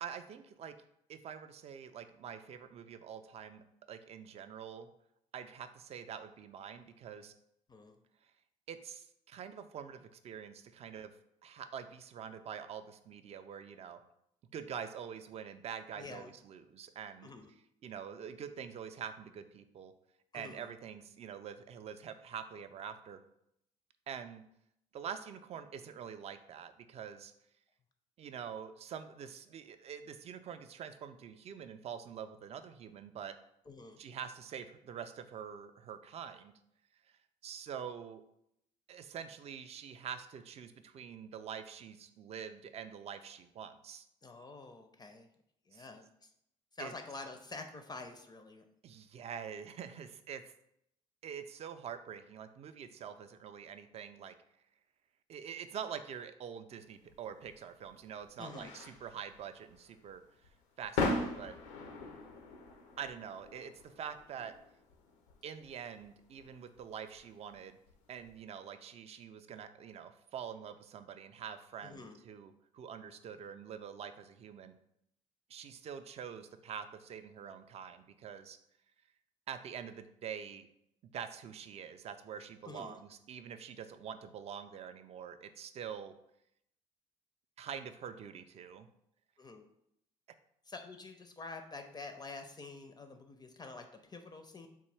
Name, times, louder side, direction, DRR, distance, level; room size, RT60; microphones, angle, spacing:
voice 1, 0.0-0.8 1.1-4.9 5.3-7.3 8.7-11.1 11.4-14.0 14.5-17.3 17.8-19.9 20.3-23.2 24.1-24.4 24.9-27.3 28.2-33.3 34.0-36.5 37.4-38.2 38.9-44.1 45.7-45.8 46.8-46.9 48.8-50.4 51.2-54.4 55.3-60.2 60.8-61.5 63.0-64.5 65.4-67.8 68.1-74.8 75.5-78.6 79.5-80.7 81.1-86.1 87.6-88.9, right 8 dB, 40° right, 10 dB, 0.4 m, -45 dB
voice 2, 16.0-16.3 17.2-17.5 20.3-20.7 33.7-34.0 44.2-45.3 45.7-46.3 46.7-48.6 58.4-58.7 71.8-72.2 82.7-83.0 89.4-89.7 90.7-94.7, left 3 dB, 25° left, 6 dB, 0.4 m, -48 dB
sound 1, 57.1-68.4, left 2 dB, 85° left, 0.5 m, -41 dB
3.6 x 2.3 x 3.2 m, 0.76 s
hypercardioid pair, 60°, 16 cm